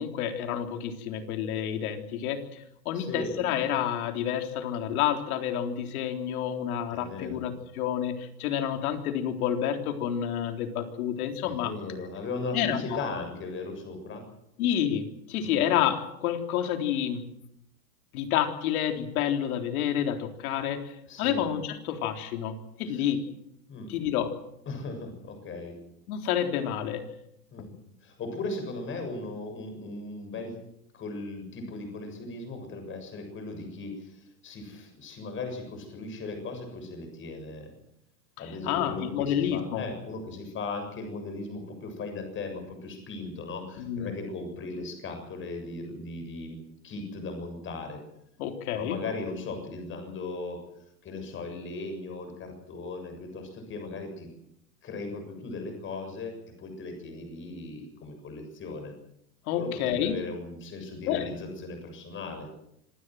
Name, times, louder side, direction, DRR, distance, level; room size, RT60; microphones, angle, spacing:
voice 1, 0.0-11.7 12.5-13.1 14.6-17.2 18.1-23.2 23.9-24.3 26.1-27.0 38.4-39.8 43.8-44.1 48.4-49.0 59.5-60.2 61.1-61.3, left 10 dB, 60° left, 5 dB, 3.8 m, -29 dB
voice 2, 2.9-3.3 6.9-7.4 11.4-14.2 15.4-15.6 21.1-21.4 22.9-23.0 23.7-23.9 24.7-25.8 27.5-27.7 28.0-30.5 30.9-37.7 38.4-46.6 46.8-48.0 48.7-50.6 51.0-54.3 54.8-58.9 59.6-62.5, left 3 dB, 25° left, 6 dB, 7.1 m, -37 dB
26.0 x 17.0 x 7.7 m, 0.78 s
supercardioid pair, 145°, 49 cm